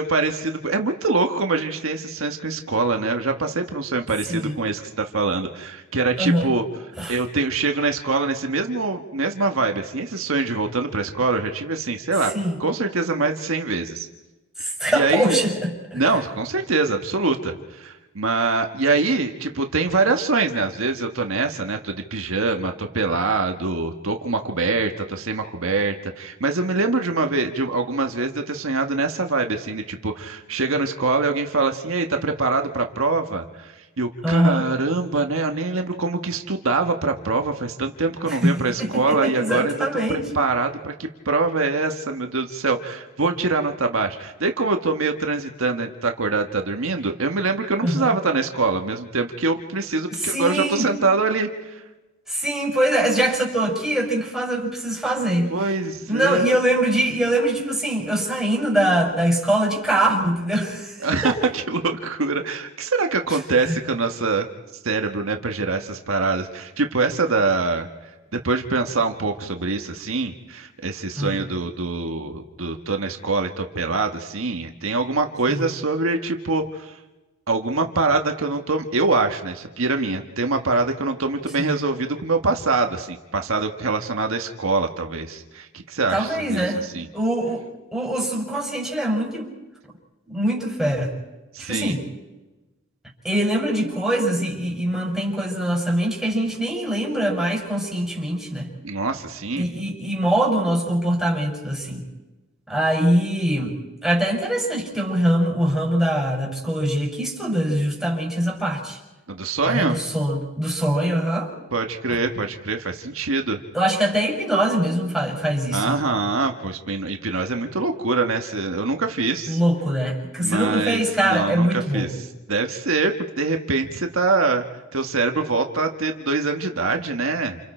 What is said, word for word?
parecido. É muito louco como a gente tem esses sonhos com escola, né? Eu já passei por um sonho parecido com Sim. esse que você tá falando. Que era tipo, Aham. eu tenho, chego na escola nesse mesmo, mesma vibe, assim, esse sonho de voltando pra escola, eu já tive assim, sei lá, com Sim. certeza mais de cem vezes. E aí, Poxa. não, com certeza, absoluta. Mas, e aí, tipo, tem variações, né? Às vezes eu tô nessa, né? Tô de pijama, tô pelado, tô com uma coberta, tô sem uma coberta. Mas eu me lembro de uma vez, de algumas vezes de eu ter sonhado nessa vibe, assim, de tipo, chega na escola e alguém fala assim, e aí, tá preparado pra prova? E eu, Aham. caramba, né? Eu nem lembro como que estudava pra prova, faz tanto tempo que eu não venho pra escola e agora eu já tô Exatamente. preparado pra que prova é essa, meu Deus do céu? Vou tirar nota baixa. Daí, como eu tô meio transitando entre estar acordado e estar dormindo, eu me lembro que eu não precisava Aham. estar na escola, ao mesmo tempo que eu preciso, porque agora eu já tô Sim. sentado ali. Sim, pois é. Já que eu tô aqui, eu tenho que fazer o que eu preciso fazer. Pois Não, e é. eu lembro de, e eu lembro de, tipo assim, eu saindo da, da escola de carro, entendeu? Que loucura. O que será que acontece com o nosso cérebro, né, pra gerar essas paradas? Tipo, essa da. Depois de pensar um pouco sobre isso, assim, esse sonho Uhum. do, do, do tô na escola e tô pelado, assim, tem alguma coisa Sim. sobre, tipo, alguma parada que eu não tô. Eu acho, né? Isso é pira minha. Tem uma parada que eu não tô muito bem Sim. resolvido com o meu passado, assim, passado relacionado à escola, talvez. O que que você acha Talvez, sobre isso, né? assim? O, o, o subconsciente ele é muito, muito fera. Tipo Sim. assim, ele lembra de coisas e, e- e mantém coisas na nossa mente que a gente nem lembra mais conscientemente, né? Nossa, E, sim. e, e molda o nosso comportamento assim. Aí é até interessante que tem um ramo, o ramo da, da psicologia que estuda justamente essa parte, Do né? Do sonho? sono, do sonho, aham. Pode crer, pode crer, faz sentido. Eu acho que até a hipnose mesmo fa- faz isso. Aham, pois hipno- hipnose é muito loucura, né? Cê- Eu nunca fiz, Louco, né? Que você nunca fez, mas cara, não, é nunca muito bom. fiz. Deve ser, porque de repente você tá. Teu cérebro volta a ter dois anos de idade, né?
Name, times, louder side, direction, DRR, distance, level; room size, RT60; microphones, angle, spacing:
voice 1, 0.0-6.6 7.1-12.3 12.6-14.1 14.9-15.4 15.9-39.8 40.1-51.8 55.5-56.4 61.0-64.5 64.8-67.9 68.4-76.9 77.5-87.1 91.5-92.0 98.8-99.7 109.3-110.0 111.7-113.6 115.7-119.6 120.4-124.6 124.9-127.6, right 3 dB, 85° right, 5 dB, 1.5 m, -24 dB
voice 2, 6.2-6.5 7.0-7.2 12.3-12.6 14.6-16.0 34.2-34.6 38.3-40.2 47.8-48.2 50.1-50.8 52.3-55.5 56.1-61.0 61.2-61.5 63.7-63.8 71.2-71.4 75.5-75.6 81.6-81.7 86.1-86.8 87.1-87.6 87.9-89.5 90.3-91.1 91.6-92.0 93.2-98.7 99.5-102.0 102.7-103.8 104.0-109.0 109.7-111.5 112.1-112.2 113.7-116.0 119.5-122.1, right 1 dB, ahead, -4 dB, 6.1 m, -23 dB
29.0 x 29.0 x 4.5 m, 1.1 s
head